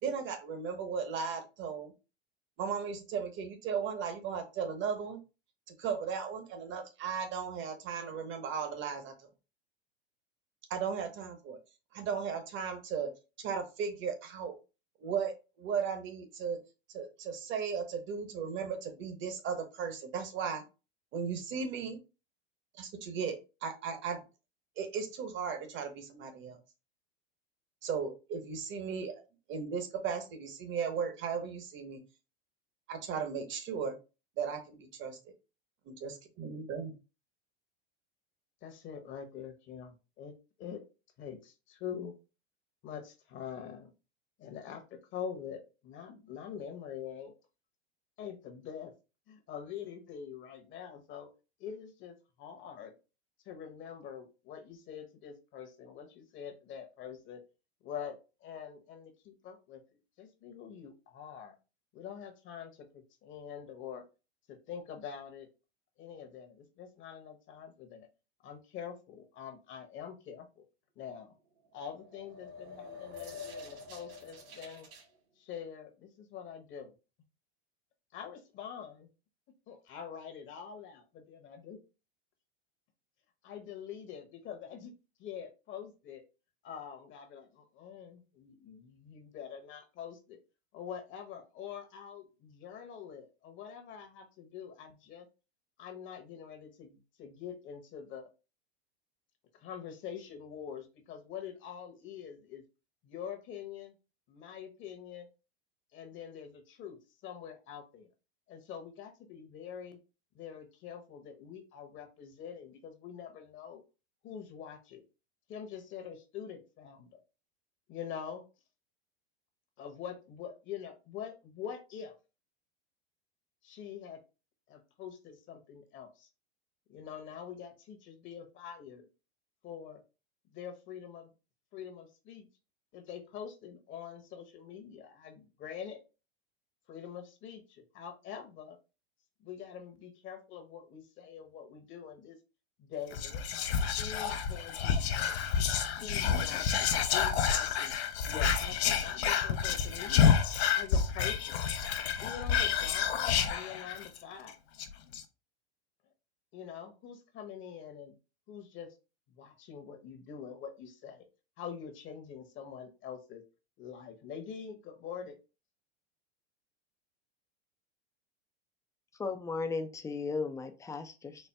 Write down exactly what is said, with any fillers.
Then I got to remember what lie I told. My mom used to tell me, can you tell one lie, you're going to have to tell another one to cover that one and another. I don't have time to remember all the lies I told. I don't have time for it. I don't have time to try to figure out what what I need to, to, to say or to do to remember to be this other person. That's why when you see me, that's what you get. I, I, I it, it's too hard to try to be somebody else. So if you see me in this capacity, if you see me at work, however you see me, I try to make sure that I can be trusted. I'm just kidding. That's it right there, Kim. It it takes too much time. And after COVID, my my memory ain't ain't the best of anything right now. So it is just hard to remember what you said to this person, what you said to that person, what and and to keep up with it. Just be who you are. We don't have time to pretend or to think about it, any of that. It's just not enough time for that. I'm careful. Um, I am careful now. All the things that's been happening lately and the posts that's been shared, this is what I do. I respond. I write it all out, but then I do. I delete it because I just can't post it. Um, God be like, mm-mm, you better not post it or whatever. Or I'll journal it or whatever I have to do. I just, I'm not getting ready to, to get into the conversation wars because what it all is is your opinion, my opinion, and then there's a truth somewhere out there. And so we got to be very, very careful that we are representing because we never know who's watching. Kim just said her student found her, you know, of what, what, you know, what, what if she had uh, posted something else? You know, now we got teachers being fired for their freedom of freedom of speech that they posted on social media. I granted freedom of speech. However, we got to be careful of what we say and what we do in this day. You know, who's coming in and who's just watching what you do and what you say, how you're changing someone else's life. Nadine, good morning. Good morning to you, my pastors.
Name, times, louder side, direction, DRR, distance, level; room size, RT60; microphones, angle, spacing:
voice 1, 0.0-1.9 2.6-5.2 5.7-9.1 10.7-11.6 11.9-13.1 13.4-14.5 15.0-16.6 16.9-20.6 21.1-22.0 22.8-24.2 24.8-26.6 27.8-29.1 29.5-32.0 32.9-33.9 34.4-35.2 35.8-36.9, right 6 dB, 40° right, 7 dB, 1.0 m, -36 dB
voice 2, 38.6-40.3 40.6-40.8 41.2-42.1 42.8-43.9 44.4-47.3 48.2-48.9 49.3-51.3 51.6-52.9 53.4-57.4 57.8-58.2 58.4-59.8 60.2-61.6 61.9-64.0 64.5-65.5 66.0-68.1 68.4-70.7 71.0-71.3 71.7-74.9 75.4-76.9 78.1-79.1 79.7-81.8 83.4-84.9 85.2-86.2 86.6-90.4 90.7-95.3 95.8-98.3 99.5-102.6 103.0-103.9 104.3-105.3 105.9-107.0 107.2-108.1 108.5-110.0 110.3-113.8 114.2-115.0 115.5-117.2 117.9-118.5 119.8-122.1 123.6-124.2 124.7-126.3 126.9-129.1 129.6-130.0 130.5-131.3 131.7-132.5 132.9-136.0 136.9-138.8 139.4-142.4 142.8-145.7 146.0-147.9 148.2-150.3 150.7-151.6 152.2-154.9 156.5-158.1 158.5-158.9 159.3-161.2 161.6-163.4 163.8-165.4, left 8 dB, 40° left, 6 dB, 0.9 m, -45 dB
sound 1, 71.7-75.0, left 4 dB, 60° right, 1.9 m, -47 dB
Whispering, 143.1-154.2 154.5-154.6 154.8-155.2, left 7 dB, 75° left, 0.7 m, -29 dB
voice 3, 169.2-171.5, left 4 dB, 10° left, 7 dB, 0.4 m, -36 dB
4.2 x 2.1 x 3.3 m, 0.30 s
hypercardioid pair, 105°, 32 cm